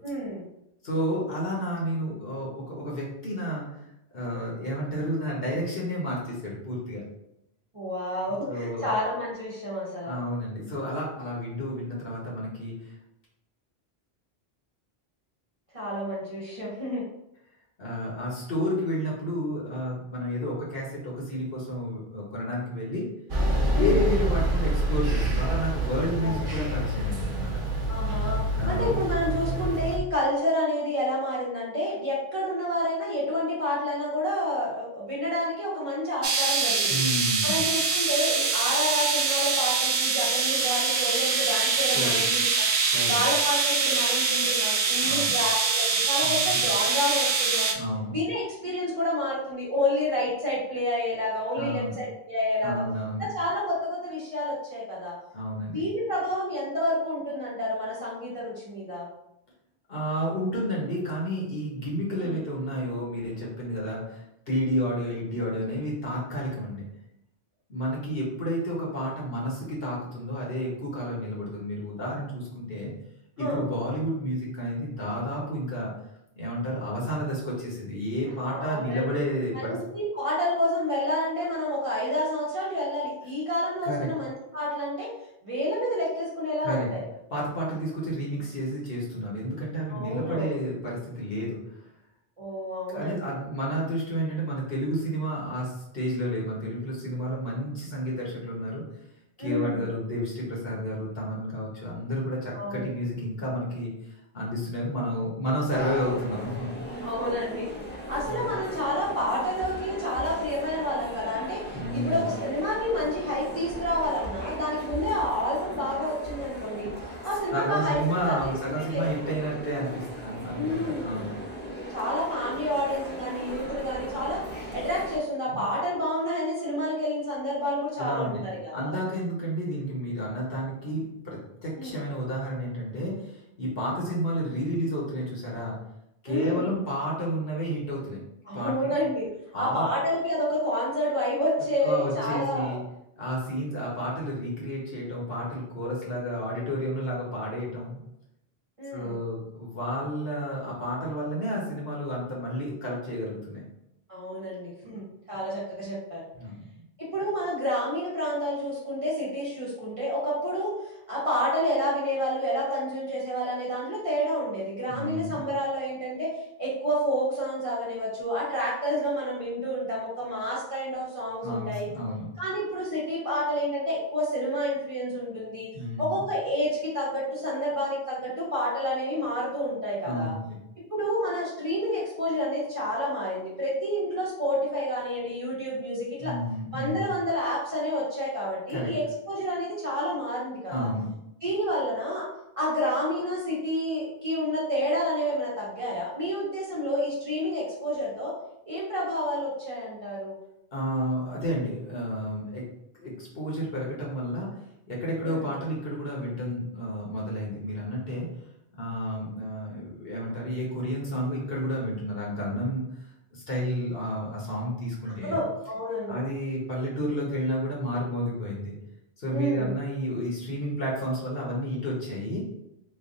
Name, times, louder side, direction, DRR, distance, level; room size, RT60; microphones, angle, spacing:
voice 1, 0.0-0.4 7.7-10.1 15.7-17.0 23.7-24.1 26.2-26.3 27.9-37.0 37.4-42.7 43.1-47.7 48.1-52.7 53.2-55.1 55.7-59.1 62.2-62.4 73.4-73.6 78.5-79.2 79.5-85.1 85.4-87.0 89.9-90.5 92.4-93.3 99.4-99.8 102.5-102.9 107.0-107.7 108.1-118.3 118.9-119.0 120.5-121.4 121.9-124.4 124.7-128.9 131.8-132.0 136.3-136.8 138.5-139.3 139.6-142.8 148.8-149.2 154.1-156.2 157.0-160.7 161.1-171.9 172.4-175.7 176.0-180.3 180.8-186.3 186.7-190.9 191.4-192.3 192.6-198.4 198.7-200.4 205.2-205.5 215.2-216.2 219.3-219.8, equal, 35° right, -6 dB, 1.0 m, -29 dB
voice 2, 0.8-3.6 4.1-7.0 8.3-8.9 10.0-12.9 17.8-23.1 23.7-27.6 28.5-28.9 36.9-37.7 41.9-42.2 42.9-43.2 45.0-45.3 46.2-46.6 47.7-48.2 51.6-52.0 52.6-53.2 55.3-55.8 59.9-66.8 67.7-72.9 73.4-75.9 76.4-79.8 83.8-84.1 86.6-86.9 87.3-91.8 92.9-98.8 99.4-107.0 108.1-108.5 111.7-112.3 117.5-121.3 125.5-125.6 128.0-128.4 128.7-135.8 136.2-138.2 138.5-138.9 139.5-139.9 141.8-142.8 143.2-148.0 148.9-153.6 154.9-155.0 156.3-156.8 164.9-165.4 171.4-172.3 175.7-176.2 180.0-180.6 186.2-187.1 188.7-188.9 190.7-191.1 200.7-202.7 203.0-204.5 204.9-208.3 208.7-212.8 213.3-215.4 216.0-218.7 219.2-222.4, equal, 65° left, -4 dB, 1.3 m, -31 dB
sound 1, 23.3-30.0, right 1 dB, 55° right, 1.0 m, -27 dB
metro subway Montreal fluorescent light neon hum buzz lowcut, 36.2-47.7, right 4 dB, 80° right, 0.8 m, -24 dB
sound 2, 105.7-125.2, equal, 10° left, 0.7 m, -38 dB
3.2 x 2.5 x 3.9 m, 0.83 s
omnidirectional pair, 1.1 m